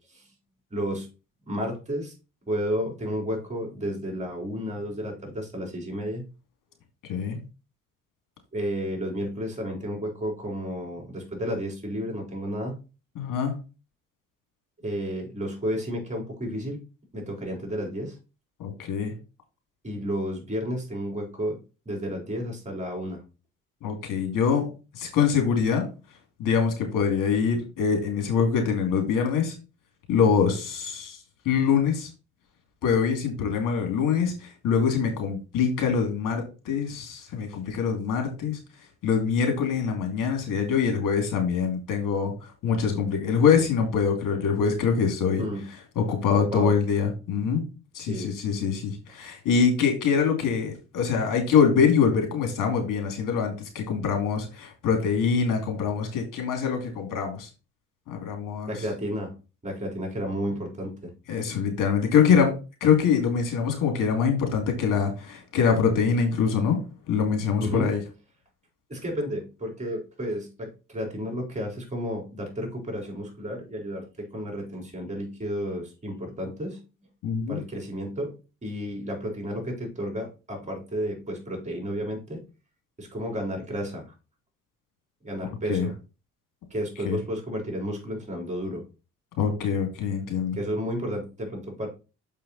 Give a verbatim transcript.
Los martes puedo, tengo un hueco desde la una, dos de la tarde hasta las seis y media. Ok. Eh, los miércoles también tengo un hueco como después de las diez estoy libre, no tengo nada. Ajá. Eh, los jueves sí me queda un poco difícil, me tocaría antes de las diez. Ok. Y los viernes tengo un hueco desde las diez hasta la una. Ok, yo s- con seguridad, digamos que podría ir eh, en ese juego que tienen los viernes, los lunes, puedo ir sin problema los lunes, luego se me complica los martes, se me complica los martes, los miércoles en la mañana sería yo y el jueves también tengo muchas complicaciones. El jueves sí no puedo, creo yo, el jueves creo que estoy Mm, ocupado todo el ocupado, día. Ujú. Sí, sí, sí. sí, sí, sí. ¿Y qué, qué era lo que, o sea, hay que volver y volver como estábamos bien, haciéndolo antes, que compramos proteína, compramos, ¿qué, qué más es lo que compramos? La Abramos creatina, la creatina que era muy importante. eso, literalmente. Creo que era, creo que lo mencionamos como que era más importante que la, que la proteína incluso, ¿no? Lo mencionamos por Ujú. ahí. Es que depende, porque pues la creatina lo que hace es como darte recuperación muscular y ayudarte con la retención de líquidos importantes para Ujú. el crecimiento. Y la proteína lo que te otorga, aparte de pues proteína obviamente, es como ganar grasa, ganar Ok, peso, que después vos ok, puedes convertir en músculo entrenando duro. ok, ok, entiendo. Que eso es muy importante de pronto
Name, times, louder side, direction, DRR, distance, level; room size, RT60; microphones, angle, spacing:
voice 1, 0.7-1.1 1.5-2.1 2.5-6.2 8.5-12.8 14.8-16.8 17.1-18.2 19.8-21.6 21.9-23.2 45.4-45.6 46.5-46.7 47.9-48.3 58.7-59.3 59.6-61.1 67.6-67.9 68.9-76.8 77.5-78.3 78.6-82.4 83.0-84.1 85.2-85.9 86.7-88.8 90.5-91.9, equal, 20° right, 1 dB, 4.3 m, -32 dB
voice 2, 7.1-7.4 13.2-13.5 18.6-19.1 23.8-25.9 26.4-29.5 30.1-31.2 31.4-32.1 32.8-38.6 39.0-42.3 42.6-45.4 46.0-47.6 47.9-57.5 58.1-58.8 61.3-62.5 62.8-66.8 67.1-68.0 77.2-77.6 85.7-85.9 87.0-87.2 89.4-90.6, left 6 dB, 80° left, 4 dB, 2.8 m, -24 dB
6.8 x 5.6 x 4.2 m, 0.32 s
cardioid pair, 80°, 32 cm